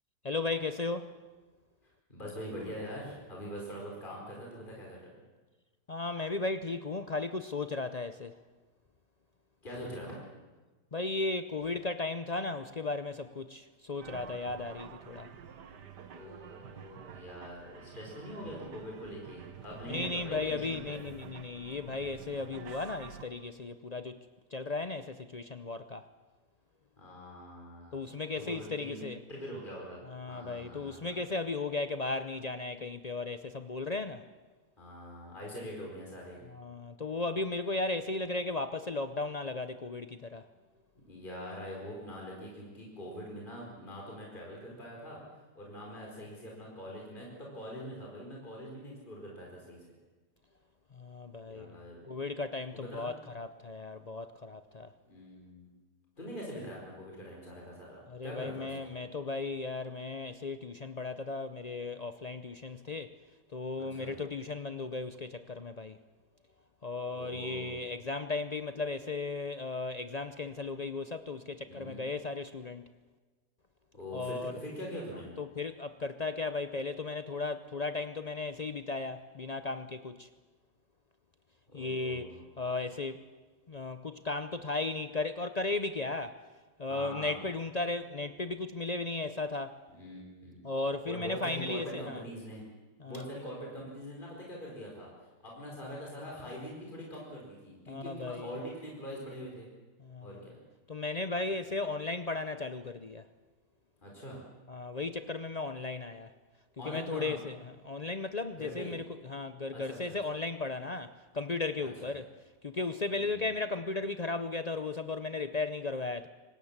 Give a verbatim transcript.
Hello भाई, कैसे हो? बस वही बढ़िया यार। अभी बस थोड़ा बहुत काम कर रहा था। तू बता क्या कर रहा है? हाँ, मैं भी भाई ठीक हूँ। खाली कुछ सोच रहा था ऐसे। क्या सोच रहा था? भाई ये कोविड का टाइम था ना, उसके बारे में सब कुछ सोच रहा था, याद आ रही थी थोड़ा। ओ यार, स्ट्रेस तो नहीं हो गया तू कोविड को लेके? अब नहीं नहीं नहीं होगा भाई, ये अभी नहीं नहीं नहीं नहीं नहीं ये भाई ऐसे अभी हुआ ना, इस तरीके से ये पूरा जो चल रहा है ना, ऐसे सिचुएशन वॉर का। तो हाँ। उसमें तो कैसे इस तरीके से। ट्रिगर हो गया होगा। हाँ हाँ भाई, तो हाँ उसमें कैसे अभी हो गया है कि बाहर नहीं जाना है कहीं पे, और ऐसे सब बोल रहे हैं ना। हाँ, आइसोलेट हो गए सारे। हाँ, तो वो अभी मेरे को यार ऐसे ही लग रहा है कि वापस से लॉकडाउन ना लगा दे कोविड की तरह। यार आई होप ना लगे, क्योंकि कोविड में ना ना तो मैं ट्रैवल कर पाया था और ना मैं सही से अपना कॉलेज, मैं तब कॉलेज में था भाई, मैं कॉलेज में नहीं एक्सप्लोर कर पाया था सही से। हाँ भाई, यार कोविड का टाइम तो तू बता। बहुत ख़राब था यार, बहुत ख़राब था। हम्म, तूने कैसे बिताया अपना कोविड का टाइम? सारा का सारा अरे क्या भाई, करता था मैं उसमें? मैं तो भाई यार, मैं ऐसे ट्यूशन पढ़ाता था, मेरे ऑफलाइन ट्यूशन्स थे। तो अच्छा। मेरे तो ट्यूशन बंद हो गए उसके चक्कर में भाई। और ये ओ। एग्ज़ाम टाइम पे ही मतलब ऐसे एग्ज़ाम्स कैंसिल हो गई वो सब, तो उसके चक्कर में गए हम्म। सारे स्टूडेंट। ओ फिर और फिर क्या किया तूने? तो फिर अब करता क्या भाई, पहले तो मैंने थोड़ा थोड़ा टाइम तो मैंने ऐसे ही बिताया बिना काम के कुछ। ये ओ। अ, ऐसे अ, कुछ काम तो था ही नहीं, करे और करे भी क्या। नेट पे हाँ। ढूंढता रहे, नेट पे भी कुछ मिले भी नहीं, ऐसा था। हम्म। और फिर और मैंने बहुत सारी फाइनली ऐसे, कॉर्पोरेट हाँ। कंपनीज ने बहुत हाँ सारी कॉर्पोरेट कंपनीज ने ना, पता है क्या कर दिया था? अपना सारा का सारा हायरिंग भी थोड़ी कम कर दी थी, क्योंकि हाँ उनके पास भाई। ऑलरेडी इतने एम्प्लॉयज पड़े हुए थे। और हाँ, क्या। तो मैंने भाई ऐसे ऑनलाइन पढ़ाना चालू कर दिया। अच्छा। हाँ, वही चक्कर में मैं ऑनलाइन आया। क्योंकि मैं ऑनलाइन थोड़े ऐसे, कहाँ? ऑनलाइन मतलब घर जैसे पे? मेरे को, हाँ, घर घर अच्छा से अच्छा ऐसे अच्छा। ऑनलाइन पढ़ा ना, कंप्यूटर के अच्छा। ऊपर। क्योंकि उससे पहले तो क्या है, मेरा कंप्यूटर भी ख़राब हो गया था और वो सब, और मैंने रिपेयर नहीं करवाया था।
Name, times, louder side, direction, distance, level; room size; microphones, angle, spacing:
voice 1, 0.2-1.1 5.9-8.4 10.9-15.3 19.9-24.2 24.5-26.1 27.9-29.2 30.1-34.2 36.5-40.5 50.9-51.7 52.1-54.9 58.1-63.1 63.5-66.0 66.8-72.9 74.1-74.5 75.4-80.3 81.7-83.3 83.7-86.4 86.8-89.8 90.6-92.2 93.0-93.2 97.9-98.6 100.0-100.4 100.9-103.2 104.7-106.3 106.9-112.3 112.6-116.3, left 3 dB, 70° left, 0.3 m, -35 dB
voice 2, 1.8-5.2 9.6-10.2 16.1-21.0 27.0-30.0 30.3-31.2 34.8-36.4 41.0-45.2 45.5-49.9 51.5-52.0 52.7-53.1 55.1-55.7 56.2-59.1 63.8-64.2 67.1-67.8 71.6-72.0 73.9-75.3 81.7-82.4 86.9-87.4 89.9-90.6 91.0-92.6 93.0-95.1 95.4-99.7 100.2-100.6 101.5-101.7 104.0-104.4 106.8-107.4 108.5-109.0 109.7-110.4 111.8-112.1 113.1-113.5, equal, 25° left, 4.9 m, -43 dB
sound 1, 14.0-23.3, right 8 dB, 75° right, 1.8 m, -49 dB
26.0 x 19.0 x 7.3 m
omnidirectional pair, 1.9 m